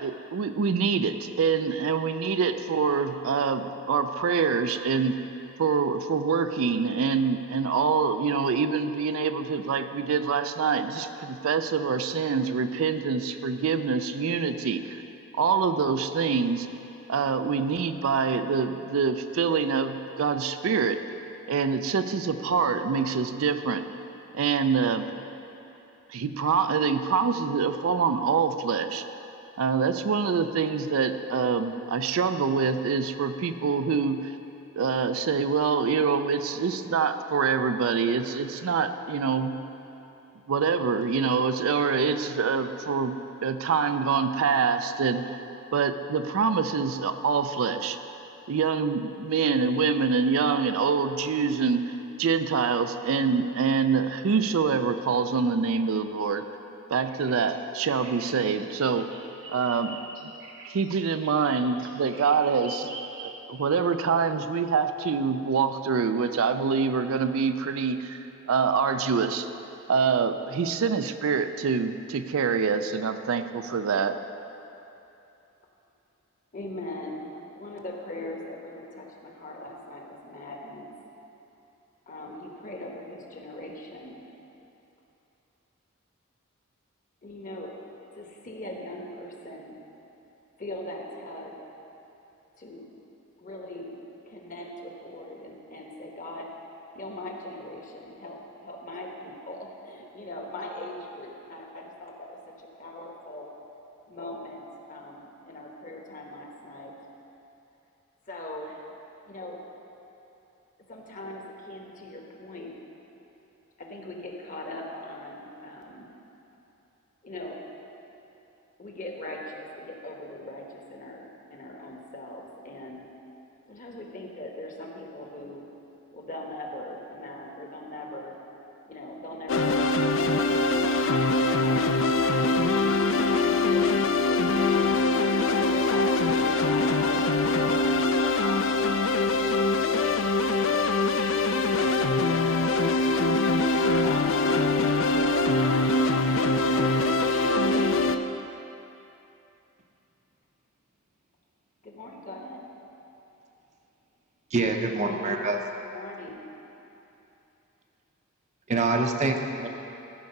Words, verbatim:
we, we need it, and, and we need it for uh, our prayers and for for working and and all, you know, even being able to, like we did last night, just confess of our sins, repentance, forgiveness, unity, all of those things uh, we need by the the filling of God's Spirit, and it sets us apart. It makes us different, and uh, he, pro- he promises that it'll fall on all flesh. Uh, that's one of the things that um, I struggle with, is for people who uh, say, well, you know, it's it's not for everybody. It's it's not, you know, whatever, you know, it's, or it's uh, for a time gone past. And but the promise is all flesh, young men and women and young and old, Jews and Gentiles, and and whosoever calls on the name of the Lord, back to that, shall be saved. So um, keeping in mind that God has, whatever times we have to walk through, which I believe are going to be pretty uh, arduous, uh, he sent his Spirit to to carry us, and I'm thankful for that. Amen. One of the prayers that really touched my heart last night was Magnus. Um, he prayed over his generation. You know, to see a young person feel that tug to really connect with the Lord and, and say, God, heal my generation, help help my people, you know, my age group. I, I just thought that was such a powerful moment um, in our prayer time last night. So, you know, sometimes, Ken, to your point, I think we get caught up on, um, you know, we get righteous, we get overly righteous in our in our own selves, and sometimes we think that there's some people who, well, they'll never amount, or they'll never, you know, they'll Yeah, good morning, Mary Beth. Good morning. You know, I just think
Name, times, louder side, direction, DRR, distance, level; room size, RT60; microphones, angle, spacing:
voice 1, 0.0-5.1 5.6-15.0 15.4-16.7 17.1-21.0 21.5-23.9 24.3-25.1 26.1-29.0 29.6-34.3 34.8-39.6 40.5-45.4 45.7-48.0 48.5-51.9 52.2-56.4 56.9-59.1 59.5-60.0 60.7-62.9 63.2-68.2 68.5-69.5 69.9-74.2, right 5 dB, 90° right, 10 dB, 0.4 m, -25 dB
Bird vocalization bird call bird song, 57.1-63.7, right 3 dB, 65° right, 1.1 m, -44 dB
voice 2, 76.5-80.9 82.1-84.2 87.2-87.8 88.1-89.8 90.6-91.5 92.6-92.9 93.4-94.0 94.3-96.5 96.9-103.5 104.1-106.9 108.3-108.9 109.3-109.6 110.9-112.7 113.8-116.1 117.2-117.6 118.8-123.1 123.7-125.7 126.1-128.4 128.8-131.0 131.6-134.0 134.2-135.2 135.6-138.0 138.4-138.8 139.1-141.0 141.9-142.7 143.6-146.4 146.7-147.8 151.8-152.6 154.9-155.4 155.9-156.4, left 1 dB, 40° left, 1 dB, 1.0 m, -40 dB
sound 1, 129.5-148.2, left 2 dB, 65° left, 0.4 m, -23 dB
voice 3, 154.5-155.6 158.7-159.7, right 3 dB, 35° right, 4 dB, 0.6 m, -25 dB
14.0 x 4.8 x 5.4 m, 2.9 s
head